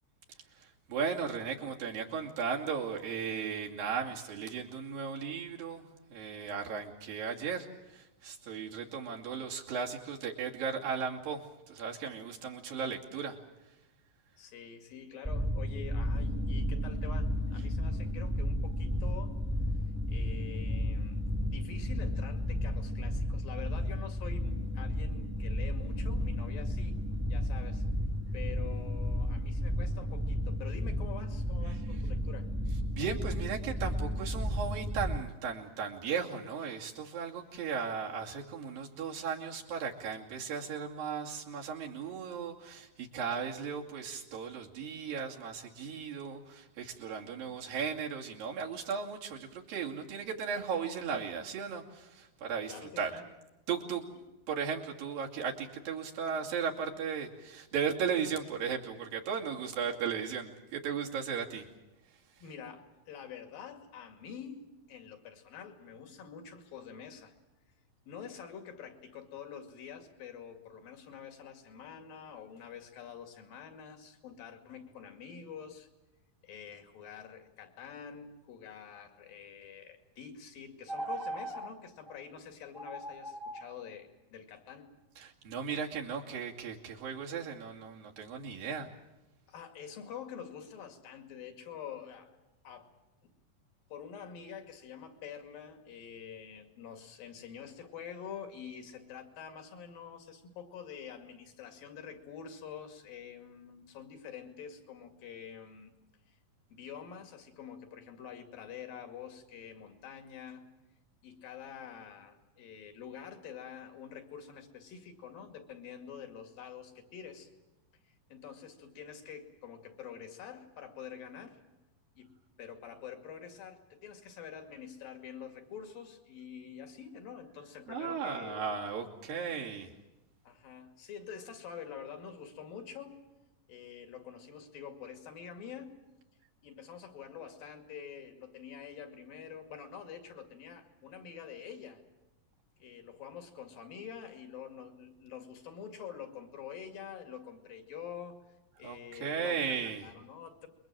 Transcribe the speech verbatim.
Bueno, René, como te venía contando, eh, nada, me estoy leyendo un nuevo libro, eh, arranqué ayer, estoy retomando los clásicos de Edgar Allan Poe. Tú sabes que a mí me gusta mucho la lectura. Sí, sí, claro. Oye, ay, ¿y qué tal te va? A mí se me hace, creo que un poquito eh, difícil entrar de que a los clásicos. La verdad, yo no soy alguien que lee mucho, mi novia sí, ya sabes, pero a mí sí me cuesta un poquito. Pero dime cómo vas, cómo vas con tu lectura. Bien, pues mira que tampoco es un hobby tan, tan, tan viejo, ¿no? Esto fue algo que a- hace como unos dos años para acá empecé a hacer más, más a menudo y cada vez leo pues todos los días, más seguido, explorando nuevos géneros y no, me ha gustado mucho. Yo creo que uno tiene que tener hobbies en la vida, ¿sí o no? Para Sí, disfrutar. claro. Tú, tú, por ejemplo, tú, a, qué- a ti qué te gusta hacer aparte de, de ver televisión, por ejemplo? Porque a todos nos gusta ver televisión. ¿Qué te gusta hacer a ti? Mira, la verdad, a mí, en lo personal, me gustan mucho los juegos de mesa. No es algo que practico todos los días, pero por lo menos una vez a la semana o una vez cada dos semanas, juntarme con amigos, eh, jugar Catán, jugar eh, Dixit, que son juegos de mesa, ¿no? Que están por ahí. No sé si alguna vez hayas escuchado de, del Catán. No, mira que no, ¿qué, qué, qué juego es ese? No, no, no tengo ni idea. Ah, es un juego que nos gusta bastante. De hecho, a- a- por una amiga que se llama Perla, eh, nos enseñó este juego y se trata más o menos, es un poco de administración de recursos. Eh, son diferentes como que mm, biomas, así como que por ejemplo hay pradera, bosque, montaña, y cada eh, lugar te da un recurso en específico, ¿no? Dependiendo de los dados que tires. Entonces tú tienes que como que progresar para poder ganar, y, pero para poder progresar te tienes que saber administrar bien los recursos y así, ¿no? Entonces el primero que... Ah, ok. Ajá, sí, entonces está suave, la verdad nos gustó mucho. Eh, lo conocimos, te digo, por esta amiga mía y empezamos a jugarlo bastante. Lo tenía ella primero, bueno, no, de hecho lo tenía una amiga de ella. Eh, lo jugamos con su amiga y luego nos, nos gustó mucho, lo compró ella, lo compré yo, Ok. eh, luego me regalaron otro.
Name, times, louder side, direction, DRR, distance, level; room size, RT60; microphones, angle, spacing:
voice 1, 0.6-5.8 6.1-13.4 32.9-53.2 53.7-54.0 54.5-61.7 85.2-88.9 127.9-129.9 148.8-150.1, right 6 dB, 80° right, -1 dB, 4.4 m, -36 dB
voice 2, 14.4-19.4 20.1-21.2 21.5-26.9 27.3-27.8 28.3-32.5 52.7-53.2 62.4-64.6 64.9-67.3 68.1-75.9 76.4-84.9 89.5-92.3 92.6-92.9 93.9-105.9 106.7-110.6 111.2-117.5 118.3-121.6 122.2-122.3 122.6-128.7 130.5-133.2 133.7-135.9 136.6-142.0 142.8-148.4 148.8-150.7, left 8 dB, 80° left, 6 dB, 4.0 m, -47 dB
sound 1, 15.2-35.2, left 1 dB, 10° right, 0.9 m, -33 dB
sound 2, 80.9-81.7 82.1-82.2 82.7-83.7, right 1 dB, 35° right, 1.4 m, -39 dB
27.5 x 23.0 x 7.6 m, 1.0 s
omnidirectional pair, 4.0 m